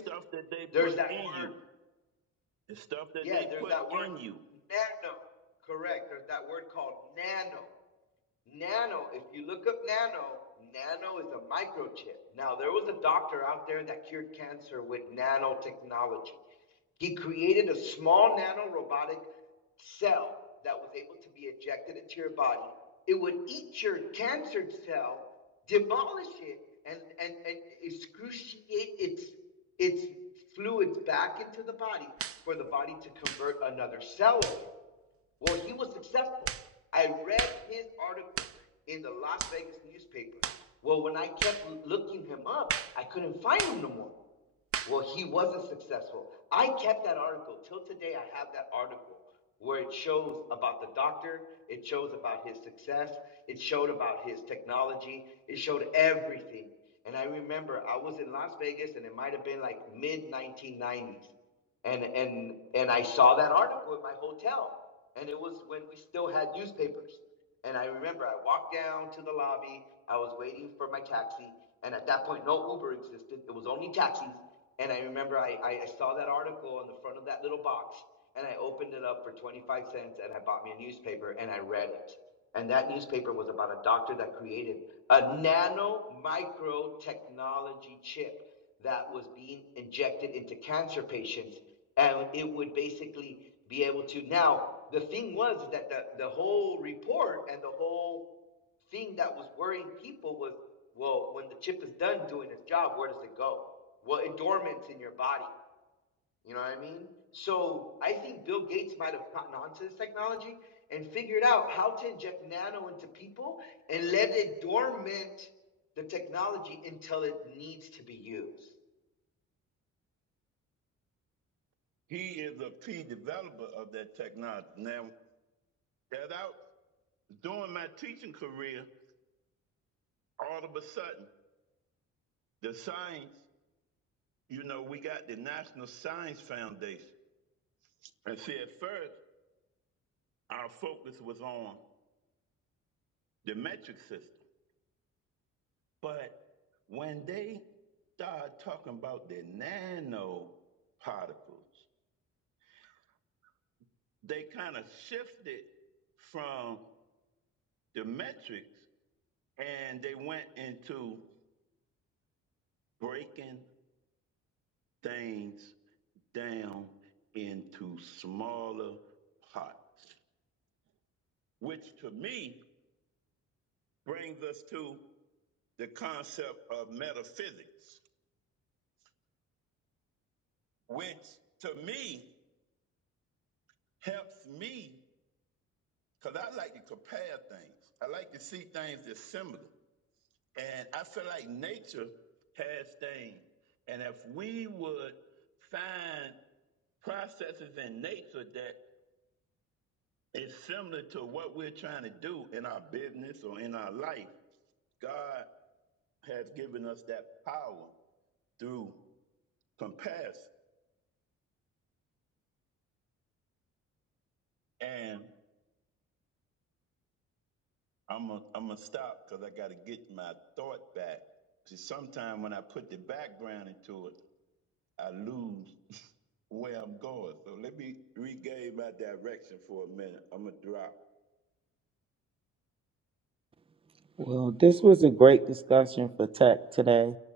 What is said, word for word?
stuff that they there's put that in word. you. The stuff that yeah, they there's put that word in you. Nano. Correct. There's that word called nano. Nano, if you look up nano, nano is a microchip. Now, there was a doctor out there that cured cancer with nanotechnology. He created a small nano robotic cell that was able to be injected into your body. It would eat your cancer cell, demolish it, and, and, and excruciate its, its fluids back into the body for the body to convert another cell again. Well, he was successful. I read his article in the Las Vegas newspaper. Well, when I kept looking him up, I couldn't find him no more. Well, he wasn't successful. I kept that article. Till today, I have that article where it shows about the doctor. It shows about his success. It showed about his technology. It showed everything. And I remember I was in Las Vegas, and it might have been like mid nineteen nineties. And, and, and I saw that article at my hotel. And it was when we still had newspapers. And I remember I walked down to the lobby. I was waiting for my taxi. And at that point, no Uber existed. It was only taxis. And I remember I, I saw that article on the front of that little box. And I opened it up for twenty-five cents. And I bought me a newspaper. And I read it. And that newspaper was about a doctor that created a nano micro technology chip that was being injected into cancer patients. And it would basically be able to now. The thing was that the, the whole report and the whole thing that was worrying people was, well, when the chip is done doing its job, where does it go? Well, it dormants in your body. You know what I mean? So I think Bill Gates might have gotten onto this technology and figured out how to inject nano into people and let it dormant the technology until it needs to be used. He is a key developer of that technology. Now, as I was doing my teaching career, all of a sudden, the science, you know, we got the National Science Foundation. And see, at first, our focus was on the metric system. But when they started talking about the nanoparticles, they kind of shifted from the metrics and they went into breaking things down into smaller parts, which to me brings us to the concept of metaphysics, which to me helps me, because I like to compare things. I like to see things that's similar. And I feel like nature has things. And if we would find processes in nature that is similar to what we're trying to do in our business or in our life, God has given us that power through comparison. And I'm going I'm to stop because I got to get my thought back. See, sometimes when I put the background into it, I lose where I'm going. So let me regain my direction for a minute. I'm going to drop. Well, this was a great discussion for tech today.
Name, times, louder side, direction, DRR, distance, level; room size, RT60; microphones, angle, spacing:
voice 1, 0.0-1.6 2.7-4.4 122.1-125.1 126.1-126.5 127.3-128.9 130.4-131.3 132.6-133.3 134.5-137.1 138.0-139.1 140.5-141.8 143.4-144.3 146.0-146.3 146.9-147.6 148.2-150.5 151.0-151.6 152.7-153.0 154.2-155.6 156.2-156.8 157.9-158.8 159.6-161.2 163.0-163.6 165.0-165.7 166.3-166.9 167.3-169.0 169.4-170.2 171.6-172.6 174.1-175.0 175.8-178.0 180.9-182.2 184.0-185.0 186.2-187.7 188.0-189.7 190.5-192.1 192.5-193.4 193.9-195.1 195.7-196.3 197.0-198.7 200.3-204.3 205.0-205.5 206.2-207.9 208.6-208.9 209.8-210.5 214.8-215.3 218.1-221.2 221.7-224.1 225.0-226.1 226.5-230.9, right 11 dB, 85° right, 9 dB, 1.4 m, -41 dB
voice 2, 0.7-1.5 3.2-4.1 4.7-5.2 5.7-7.7 8.5-16.2 17.0-19.2 19.8-20.3 20.6-21.0 21.4-21.8 22.1-22.7 23.1-25.2 25.7-26.6 26.8-29.3 29.8-30.1 30.5-32.1 32.5-34.7 35.4-36.5 36.9-38.5 38.9-40.2 40.8-42.7 42.9-44.1 44.8-45.6 45.9-46.2 46.5-49.2 49.6-51.4 51.7-53.1 53.5-55.2 55.5-56.6 57.0-61.2 61.8-64.7 65.1-65.8 66.1-66.9 67.6-69.8 70.1-71.5 71.8-73.0 73.3-74.3 74.8-77.8 78.3-79.2 79.4-82.0 82.5-84.8 85.1-88.3 88.8-91.5 92.0-93.3 93.7-94.6 94.9-98.2 98.9-100.5 100.9-103.6 104.0-105.5 106.4-107.1 107.3-110.5 110.9-115.5 116.0-118.5, left 6 dB, 60° left, 3 dB, 3.3 m, -32 dB
sound 1, 32.2-32.4 33.2-33.5 34.4-34.6 35.4-35.7 36.4-36.7 37.4-37.7 38.4-38.6 39.4-39.6 40.4-40.6 41.4-41.7 42.7-43.0 43.6-43.8 44.7-45.0, right 8 dB, 50° right, 0.9 m, -35 dB
voice 3, 234.2-237.2, right 5 dB, 20° right, 14 dB, 0.6 m, -22 dB
30.0 x 11.0 x 8.7 m, 1.1 s
cardioid pair, 90°, 30 cm